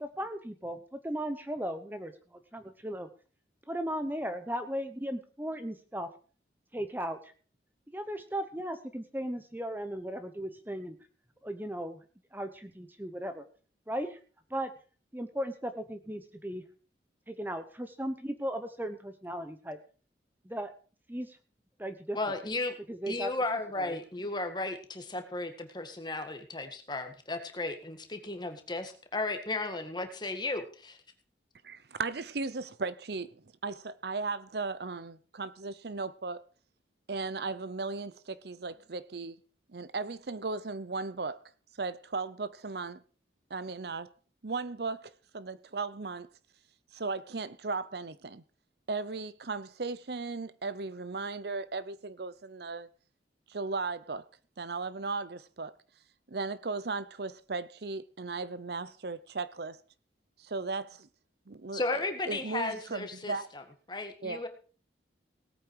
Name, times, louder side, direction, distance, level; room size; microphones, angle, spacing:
voice 1, 0.0-3.1 3.7-6.1 6.7-7.3 7.9-10.9 11.4-12.0 12.3-13.4 13.9-14.2 14.5-14.7 15.1-16.6 17.3-19.8 20.4-20.7 21.1-21.4 21.8-22.2 22.9-23.3 23.9-24.0, equal, 10° right, 1.0 m, -36 dB
voice 2, 22.1-22.7 23.1-31.0 61.7-63.3 63.9-64.5, left 2 dB, 25° left, 1.8 m, -34 dB
voice 3, 31.6-36.4 37.1-39.4 39.7-41.4 41.8-43.0 43.5-44.1 44.4-46.3 46.9-48.4 48.9-52.9 53.5-54.3 54.6-55.8 56.3-59.8 60.4-61.1 61.5-63.5 64.2-64.4, right 4 dB, 65° right, 0.7 m, -36 dB
18.5 x 8.7 x 4.7 m
head